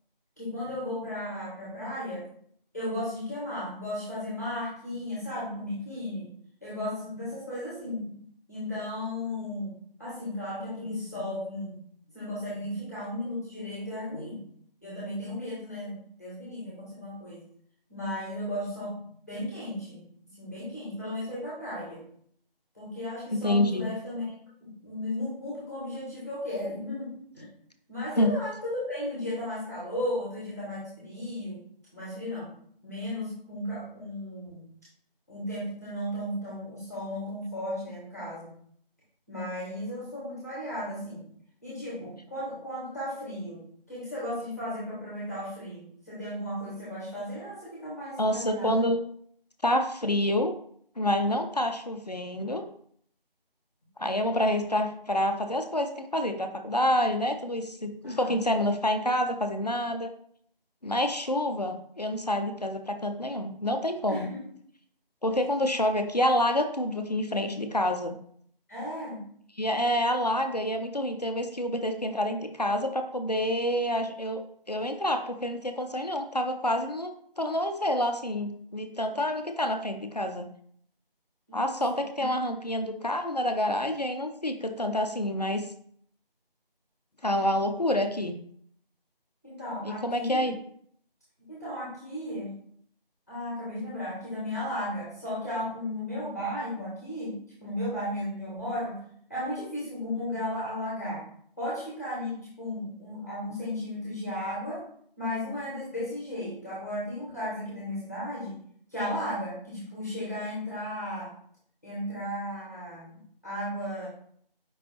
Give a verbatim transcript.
Que quando eu vou pra, pra praia, eu gosto de queimar. Gosto de fazer marquinha, sabe? Com biquíni. Eu gosto dessas coisas assim. Então, assim, claro que aquele sol, hum, você não consegue nem ficar um minuto direito, é ruim. Eu também tenho medo, né? Deus me livre, acontecer uma coisa. Mas eu gosto de sol bem quente. Assim, bem quente. Pelo menos pra ir pra praia. Porque eu acho que sol muito Entendi. leve também não cumpre com o objetivo que eu quero. Mas eu acho que tudo bem. Um dia tá mais calor, outro dia tá mais frio. Mais frio não. Menos com, ca- com um tempo não tão, tão, o sol não tão forte, né, no caso. Mas eu sou muito variada, assim. E tipo, quando, quando tá frio, o que que você gosta de fazer para aproveitar o frio? Você tem alguma coisa que você gosta de fazer? Ou você fica mais, mais Nossa, nada? quando tá frio, mas não tá chovendo, aí eu vou pra, pra, pra fazer as coisas que tem que fazer, pra faculdade, né? Tudo isso. Se for fim de semana, ficar em casa, fazer nada. Mas chuva, eu não saio de casa pra canto nenhum. Não tem como. Porque quando chove aqui, alaga tudo aqui em frente de casa. É, E é, é, alaga e é muito ruim. Tem uma vez que o Uber teve que entrar dentro de casa pra poder a- eu, eu entrar, porque não tinha condições não. Tava quase no tornozelo, assim, de tanta água que tá na frente de casa. A sorte é que tem uma rampinha do carro, né, da garagem, aí não fica tanto assim, mas tá uma loucura aqui. então, E como é que é aí? aqui. Então, aqui. Ah, acabei de lembrar, aqui na minha laga. Só que há um- no meu bairro aqui, tipo, no meu bairro mesmo onde eu moro, é muito difícil um lugar ala- alagar. Pode ficar ali, tipo, um, um- alguns centímetros de água, mas não é desse, desse jeito. Agora, tem lugares aqui da minha cidade que alaga, que, tipo, chega a entrar, entrar água.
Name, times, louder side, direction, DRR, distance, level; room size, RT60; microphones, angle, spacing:
voice 1, 0.4-2.3 2.7-6.3 6.6-8.1 8.5-11.8 12.1-14.4 14.8-17.4 17.9-20.0 20.4-22.0 22.7-24.3 24.6-27.5 27.9-31.6 31.9-32.5 32.8-34.7 35.3-38.5 39.3-41.2 41.6-48.8 58.0-58.4 64.1-64.4 68.7-69.3 81.5-81.8 82.1-82.3 89.4-90.5 91.4-92.6 93.3-99.0 99.3-101.3 101.6-104.8 105.2-108.6 108.9-111.3 111.8-114.1, left 1 dB, 15° left, -8 dB, 1.1 m, -35 dB
voice 2, 23.3-23.9 28.2-28.3 48.2-49.0 49.6-50.5 51.0-52.6 54.0-60.1 60.8-64.3 65.2-68.2 69.6-74.4 74.7-80.5 81.5-85.6 87.2-88.3 89.8-90.5, left 1 dB, 45° left, 6 dB, 0.5 m, -28 dB
5.0 x 3.1 x 3.2 m, 0.62 s
figure-of-eight pair, 165°, 29 cm